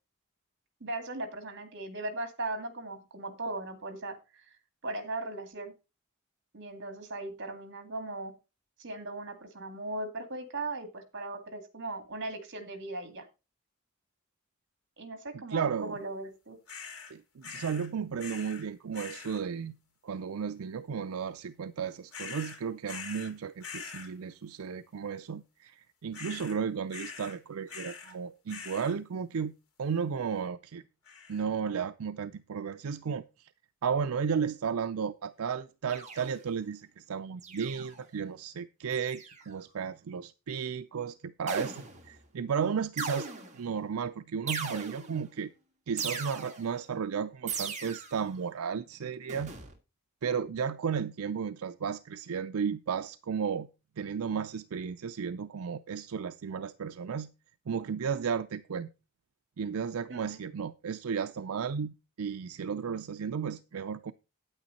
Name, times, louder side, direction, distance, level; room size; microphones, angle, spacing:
voice 1, 0.8-4.2 4.8-5.7 6.5-8.3 8.8-13.3 15.0-16.6 60.1-60.4, right 2 dB, 55° right, 2.3 m, -38 dB
voice 2, 15.3-16.0 17.1-19.8 20.0-29.5 29.8-30.8 31.3-33.2 33.8-43.3 43.5-45.5 45.9-49.5 50.2-53.7 54.0-57.3 57.7-58.9 59.6-64.1, right 6 dB, 85° right, 0.5 m, -34 dB
sound 1, 16.7-17.1 17.4-17.9 18.2-18.7 18.9-19.4 22.1-23.3 23.6-24.1 26.1-26.6 26.9-27.4 27.7-28.1 28.5-28.9 31.1-31.5, left 6 dB, 80° left, 3.5 m, -44 dB
sound 2, 35.9-36.6 37.4-38.0 38.9-39.5 41.5-42.2 43.0-43.7 44.5-45.3 46.0-46.8 47.5-48.3 49.3-49.7, right 4 dB, 35° right, 1.8 m, -38 dB
9.3 x 9.0 x 4.1 m
head